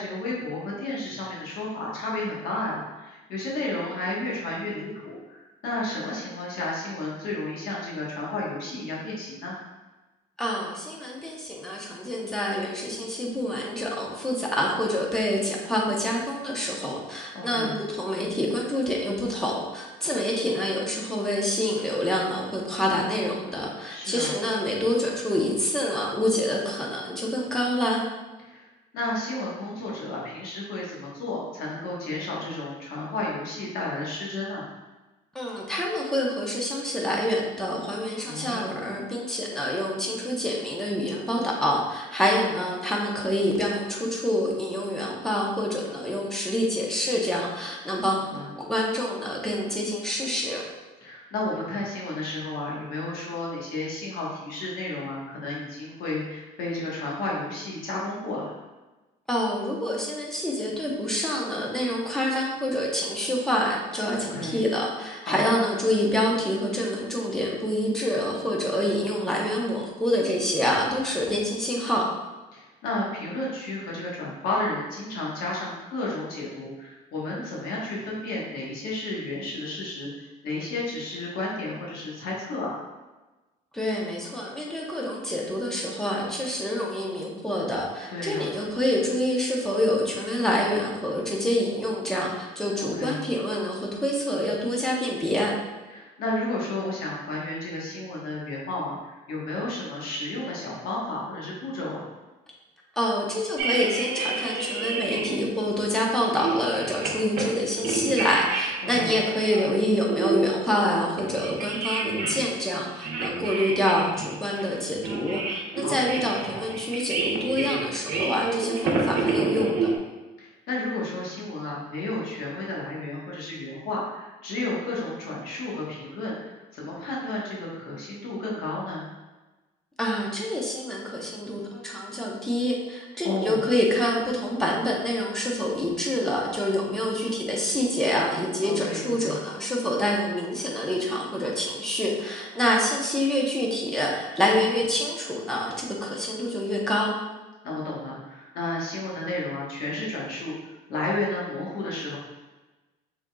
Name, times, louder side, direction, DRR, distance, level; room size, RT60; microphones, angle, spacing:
voice 1, 0.0-9.6 17.3-17.7 23.9-24.4 28.4-28.7 28.9-34.6 38.2-38.7 48.3-48.5 51.0-58.5 64.3-64.6 65.2-65.4 68.6-68.8 72.5-82.8 88.1-88.5 92.9-93.2 95.9-102.0 108.9-109.2 115.7-116.0 120.4-129.0 133.2-133.6 138.6-139.4 147.6-152.2, left 2 dB, 75° left, -4 dB, 1.3 m, -32 dB
voice 2, 10.4-28.0 35.3-50.6 59.3-72.0 83.7-95.5 103.0-119.9 130.0-147.1, left 1 dB, 5° left, -3 dB, 0.8 m, -27 dB
sound 1, 103.6-105.4 105.8-105.9 106.3-107.5 107.7-109.7 110.1-112.5 112.9-120.0, right 3 dB, 65° right, 0.9 m, -29 dB
5.7 x 3.9 x 2.3 m, 1.1 s
cardioid pair, 155°, 16 cm